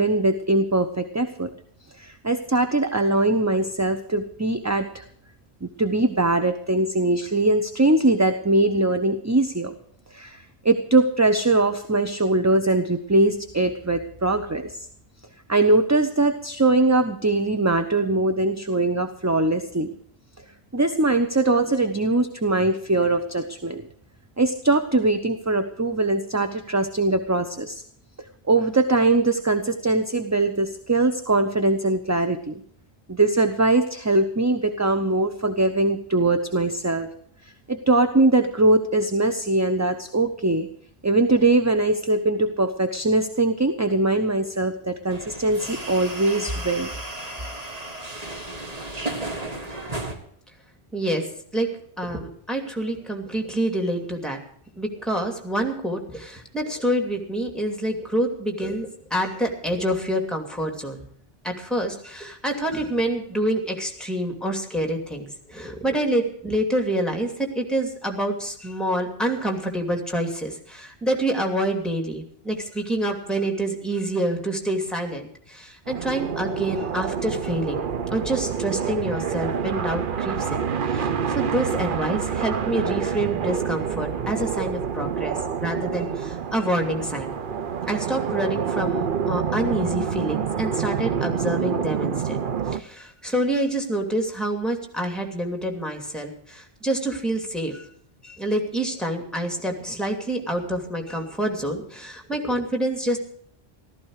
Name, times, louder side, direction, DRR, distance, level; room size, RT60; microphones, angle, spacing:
voice 1, 0.0-1.5 2.0-5.0 5.6-9.7 10.1-14.9 15.5-19.9 20.7-23.8 24.4-27.8 28.5-32.6 33.1-37.1 37.4-40.7 41.0-46.9, right 2 dB, 20° right, 8 dB, 0.7 m, -21 dB
sound 1, 45.1-50.2, right 2 dB, 40° right, 2.0 m, -34 dB
voice 2, 50.9-54.4 54.8-61.0 61.4-87.4 87.9-92.4 92.7-97.9 98.2-103.2, right 1 dB, ahead, 3 dB, 2.6 m, -27 dB
sound 2, 75.9-92.8, right 7 dB, 60° right, 0.9 m, -27 dB
15.0 x 13.5 x 4.8 m, 0.63 s
omnidirectional pair, 1.0 m